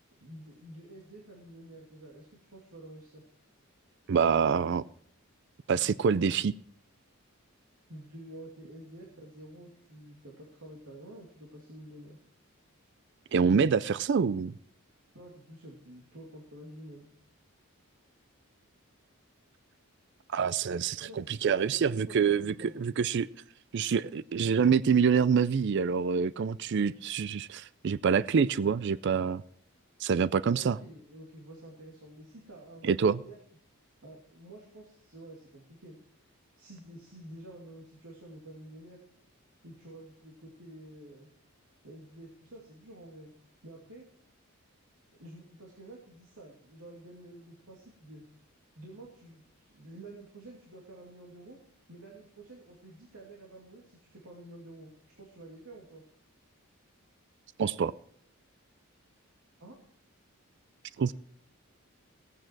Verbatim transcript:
Du- Du t'as une manière bizarre. Est-ce que tu penses que tu vas réussir Bah, bah c'est quoi le défi? de, ouais, t'es S D F à zéro, tu t'as pas de travail, t'as rien, et tu dois passer millionnaire. Et on m'aide à faire ça ou? Non, t'es tout seul, t'es toi contre un million. Ah, ça- c'est très Ouais, compliqué à réussir vu que, ouais, vu que, ouais. vu que je suis, je suis, j'ai jamais été millionnaire de ma vie. Alors, euh, comment tu, tu- j'ai pas la clé, tu vois, j'ai pas, ça vient pas comme Ok, ça. ok, je vois, c'est intéressant. Mais si t'as un Et vrai toi? salaire, bah, moi je pense que c'est ouais, c'est compliqué. Si, t'es- si déjà dans une situation où t'es un millionnaire et tu rajoutes le côté euh, S D F, tout ça, c'est dur en vrai. Mais après, je- parce qu'il y en a qui disent ça, genre ils donnent le, le principe de demain, tu, tu- l'année prochaine, tu dois faire un million d'euros, mais l'année prochaine, on te dit ta mère elle va mourir si tu fais pas un million d'euros. Tu penses que tu vas les faire ou pas? Je pense pas. Hein? Je trouve.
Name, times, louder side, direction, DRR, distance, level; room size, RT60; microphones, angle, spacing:
voice 1, 0.2-3.2 7.9-12.2 15.1-17.1 21.0-22.9 30.4-33.4 34.0-35.9 36.6-39.0 39.6-41.3 41.8-43.3 43.6-44.0 45.2-48.3 48.8-51.6 51.9-54.9 55.2-56.0 59.6-59.8, right 1 dB, 75° right, -2 dB, 2.6 m, -49 dB
voice 2, 4.1-4.8 5.7-6.5 13.3-14.5 20.3-23.3 23.7-29.4 30.0-30.8 32.8-33.2 57.6-57.9 61.0-61.1, right 6 dB, 55° right, 18 dB, 0.4 m, -26 dB
16.5 x 8.9 x 4.6 m, 0.64 s
head